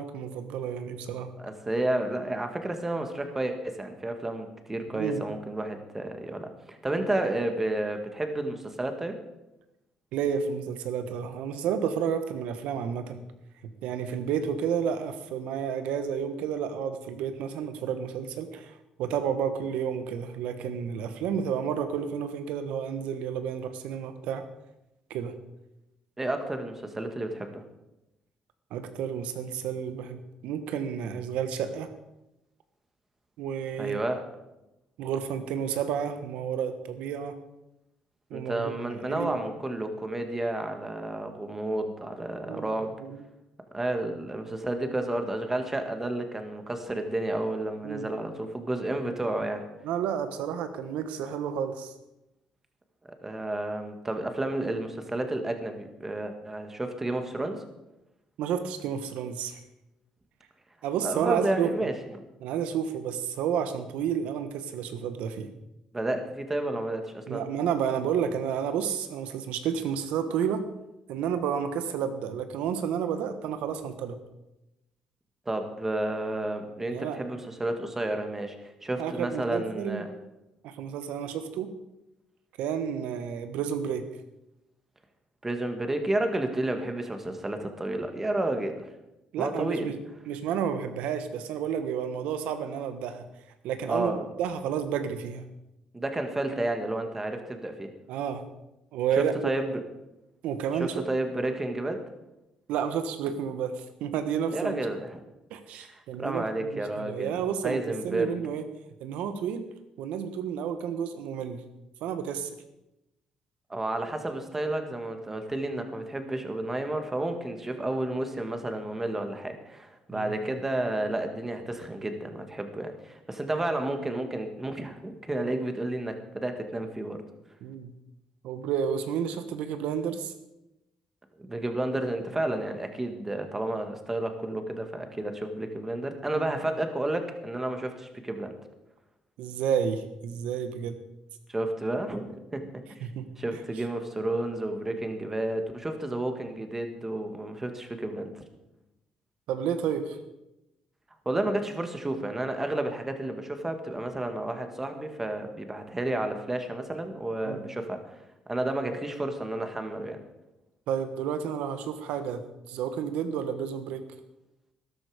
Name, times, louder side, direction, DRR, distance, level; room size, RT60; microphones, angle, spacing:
voice 1, 0.0-1.3 4.9-5.2 10.1-13.2 13.8-24.4 25.1-25.3 28.7-31.9 33.4-34.0 35.0-37.4 38.3-38.7 39.0-39.3 42.5-42.7 43.0-43.2 47.8-48.1 49.8-51.9 58.4-59.6 60.8-61.9 62.4-65.5 67.3-70.6 71.1-74.2 76.9-77.2 79.0-80.0 80.6-81.7 82.6-84.0 89.3-90.0 90.3-93.2 93.6-94.1 94.4-95.5 98.1-98.4 98.9-99.5 100.4-101.0 102.7-104.8 105.5-108.6 109.0-109.6 110.0-111.6 112.0-112.5 120.1-120.3 127.6-127.9 128.4-130.3 136.3-136.5 139.4-141.0 143.0-143.3 149.5-150.2 157.4-157.6 160.9-162.4 162.7-164.0, right 8 dB, 85° right, 9 dB, 1.3 m, -31 dB
voice 2, 1.4-9.2 26.2-27.6 33.8-34.3 38.3-42.9 43.7-49.7 53.2-57.6 61.0-62.0 65.9-67.5 75.5-80.1 85.4-88.9 89.4-89.9 93.9-94.2 95.9-97.9 99.2-99.8 100.7-102.0 104.5-105.2 105.7-107.4 107.6-108.4 113.7-127.2 131.4-138.6 141.5-143.1 143.4-148.4 151.3-158.0 158.5-160.2, right 1 dB, 15° right, 6 dB, 1.9 m, -31 dB
13.5 x 12.0 x 5.1 m, 0.93 s
cardioid pair, 110°, 2 cm